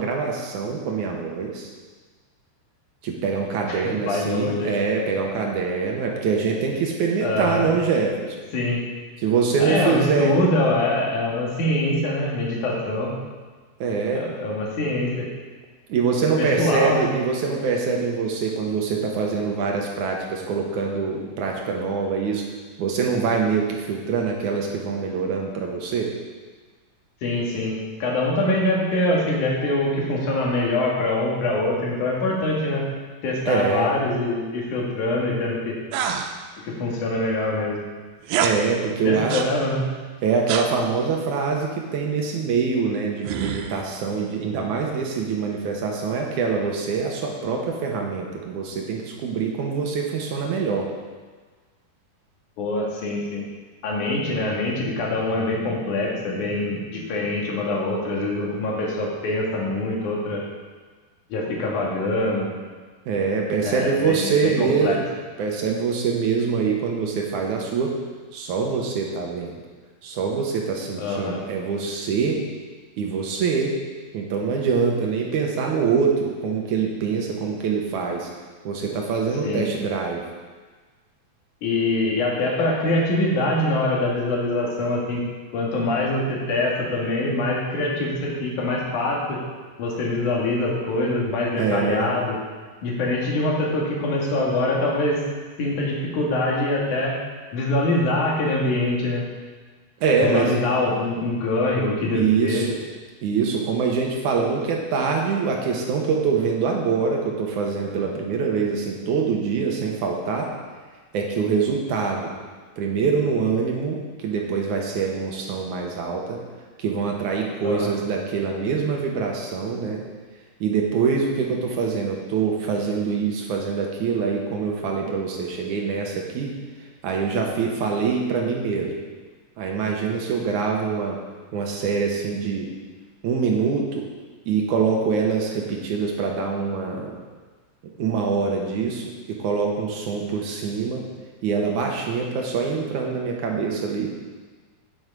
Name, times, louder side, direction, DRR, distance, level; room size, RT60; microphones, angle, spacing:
voice 1, 0.0-1.7 3.0-8.4 9.2-10.3 13.8-14.2 15.9-22.4 22.8-26.1 33.5-33.9 38.4-39.5 40.2-50.9 63.1-65.1 65.4-67.9 68.3-69.6 70.0-72.4 73.0-73.8 74.1-78.3 78.6-80.2 91.6-92.1 100.0-100.6 102.1-102.7 103.2-110.5 111.1-112.3 112.8-116.4 116.8-120.0 120.6-126.5 127.0-128.9 129.6-131.2 131.5-132.7 133.2-134.1 134.5-137.2 137.8-141.1 141.4-144.1, right 5 dB, 70° right, 0 dB, 2.0 m, -24 dB
voice 2, 3.7-4.7 7.2-7.7 8.5-8.8 9.6-13.1 14.1-15.3 16.4-17.1 27.2-32.8 33.2-35.8 36.6-37.8 39.0-39.8 52.6-53.4 53.8-60.4 61.3-62.5 63.6-65.0 71.0-71.4 79.4-79.6 81.6-85.2 85.5-89.4 89.8-92.4 92.8-95.2 95.6-97.1 97.5-99.2 100.2-102.7 117.6-117.9, left 2 dB, 55° left, -2 dB, 2.9 m, -24 dB
sound 1, 35.9-36.4 38.2-38.6 39.3-39.6 40.5-40.7 43.3-43.9, right 7 dB, 90° right, 2.8 m, -26 dB
9.8 x 7.8 x 5.3 m, 1.4 s
omnidirectional pair, 4.6 m